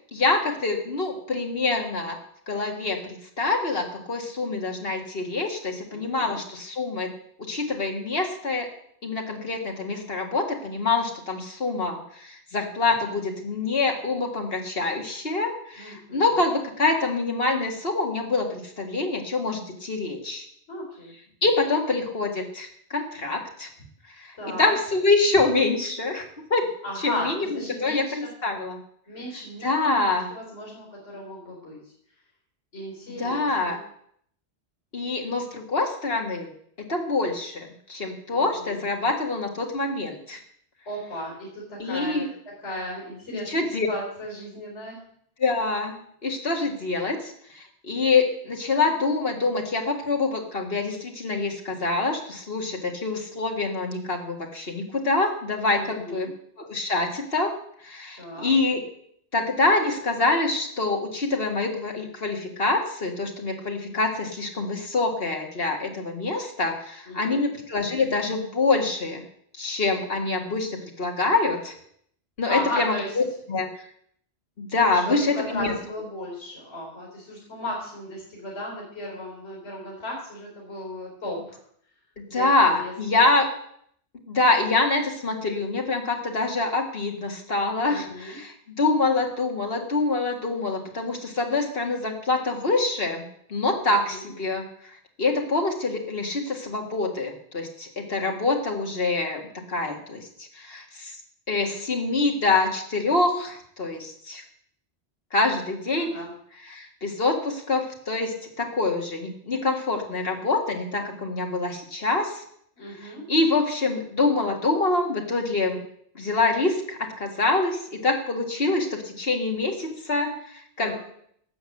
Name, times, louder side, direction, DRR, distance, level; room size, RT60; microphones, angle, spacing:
voice 1, 0.1-2.2 2.5-7.1 7.4-8.7 9.0-20.4 21.4-23.7 24.2-26.7 27.0-27.5 27.8-28.8 29.6-30.3 33.1-33.8 34.9-36.5 36.8-40.4 41.8-42.3 43.5-43.9 45.4-56.3 56.6-57.6 57.8-58.8 59.3-69.2 69.6-71.7 72.4-73.8 74.6-75.7 82.2-83.5 84.3-94.7 95.2-100.3 100.6-101.2 101.5-104.4 105.3-106.2 106.7-112.4 113.0-115.8 116.2-120.9, left 3 dB, 60° left, 2 dB, 2.2 m, -25 dB
voice 2, 5.9-6.4 15.8-16.4 20.7-21.1 24.3-24.7 26.8-28.3 29.1-31.9 32.7-33.8 38.3-38.8 40.9-42.3 42.6-45.0 55.7-56.3 58.2-58.5 67.1-67.5 72.5-73.2 74.9-81.6 82.3-83.2 87.8-88.4 93.8-94.3 106.0-106.3 112.8-113.2 120.8-120.9, left 1 dB, 90° left, -3 dB, 4.9 m, -35 dB
12.5 x 7.1 x 7.8 m, 0.66 s
omnidirectional pair, 1.2 m